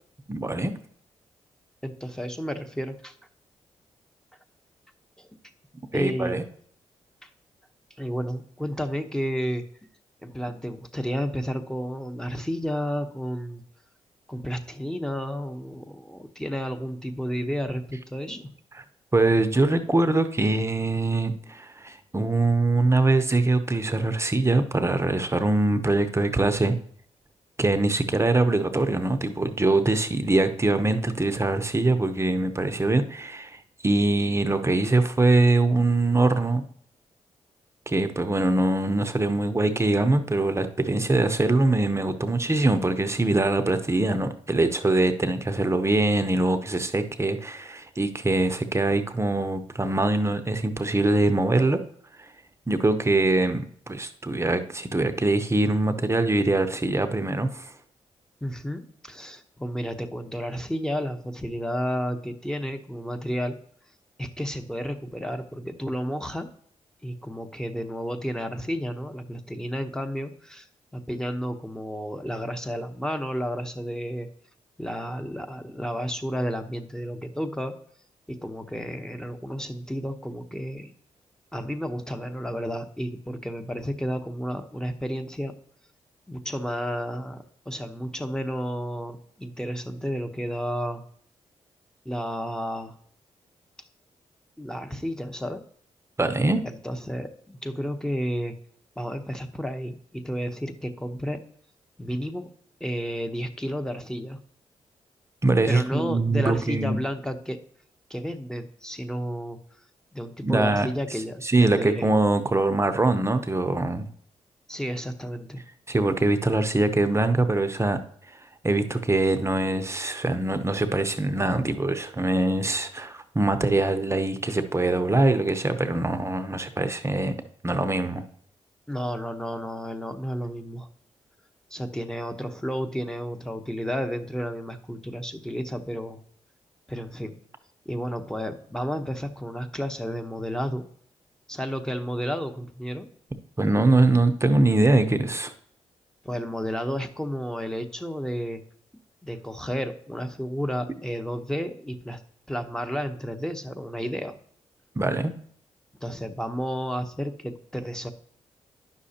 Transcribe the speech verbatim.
Vale. Entonces a eso me refiero. Ok, Y, vale. y bueno, cuéntame que, en plan, ¿te gustaría empezar con arcilla, con, con plastilina o tienes algún tipo de idea respecto a eso? Pues yo recuerdo que una vez llegué a utilizar arcilla para realizar un proyecto de clase que ni siquiera era obligatorio, ¿no? Tipo, yo decidí activamente utilizar arcilla porque me pareció bien. Y lo que hice fue un horno que, pues bueno, no, no salió muy guay que digamos, pero la experiencia de hacerlo me, me gustó muchísimo porque es similar a la plastilina, ¿no? El hecho de tener que hacerlo bien y luego que se seque y que se quede ahí como plasmado y no es imposible de moverlo. Yo creo que, pues, tuviera, si tuviera que elegir un material, yo iría a arcilla primero. Ujú. Pues mira, te cuento la arcilla, la facilidad que tiene como material es que se puede recuperar porque tú lo mojas y como que de nuevo tiene arcilla, ¿no? La plastilina, en cambio, va pillando como la grasa de las manos, la grasa de la, la- la basura del ambiente de lo que toca y como que en algunos sentidos como que a mí me gusta menos, la verdad, y porque me parece que da como una, una experiencia mucho más, o sea, mucho menos interesante de lo que da la, la arcilla, ¿sabes? Vale. Entonces, yo creo que vamos a empezar por ahí y te voy a decir que compres mínimo eh, diez kilos de arcilla, Vale, eso pero es no de un la arcilla bloque. blanca que, que venden, sino de un tipo de La, arcilla que ya sí, la que es se... como color marrón, ¿no? Tipo, Sí, exactamente. sí, porque he visto la arcilla que es blanca, pero esa he visto que no es, o sea, no, no se parece en nada, tipo, eso es un material ahí que se puede doblar y lo que sea, pero no, no se parece, no es lo mismo. No, no, no, no, es lo- no es lo mismo. O sea, tiene otro flow, tiene otras utilidades, dentro de la misma escultura se utiliza, pero, pero en fin. Y bueno, pues vamos a empezar con unas clases de modelado. ¿Sabes lo que es el modelado, compañero? Pues no, no, no tengo ni idea de qué es. Pues el modelado es como el hecho de, de coger una figura eh, dos D y plas- plasmarla en tres D, ¿sabes? Una idea. Vale, Entonces vamos a hacer que te, desa-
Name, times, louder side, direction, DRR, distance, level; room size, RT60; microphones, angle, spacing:
voice 1, 0.3-0.7 5.9-6.4 19.1-26.8 27.6-36.6 37.9-51.8 52.7-57.7 96.2-96.6 105.4-107.0 110.4-110.9 111.4-114.1 115.9-118.0 118.6-127.3 127.6-128.2 143.6-145.5 155.0-155.3, right 2 dB, 20° right, 8 dB, 0.8 m, -23 dB
voice 2, 1.8-3.1 5.2-5.3 5.9-6.4 7.2-7.3 8.0-9.6 10.2-13.6 14.3-18.5 58.4-63.6 64.2-66.5 67.0-70.7 70.9-74.3 74.8-77.7 78.3-80.9 81.5-85.5 86.3-87.4 87.7-91.0 92.0-92.9 94.6-95.6 96.8-98.5 99.0-101.4 102.0-102.5 102.8-104.4 105.6-107.6 108.1-109.6 110.1-112.1 114.7-115.6 128.9-130.9 131.7-136.2 136.9-137.4 137.9-140.8 141.5-143.1 146.2-148.6 149.2-152.2 152.5-154.3 156.0-158.1, equal, 5° left, 6 dB, 1.0 m, -31 dB
9.6 x 6.2 x 2.8 m, 0.62 s
supercardioid pair, 55°, 12 cm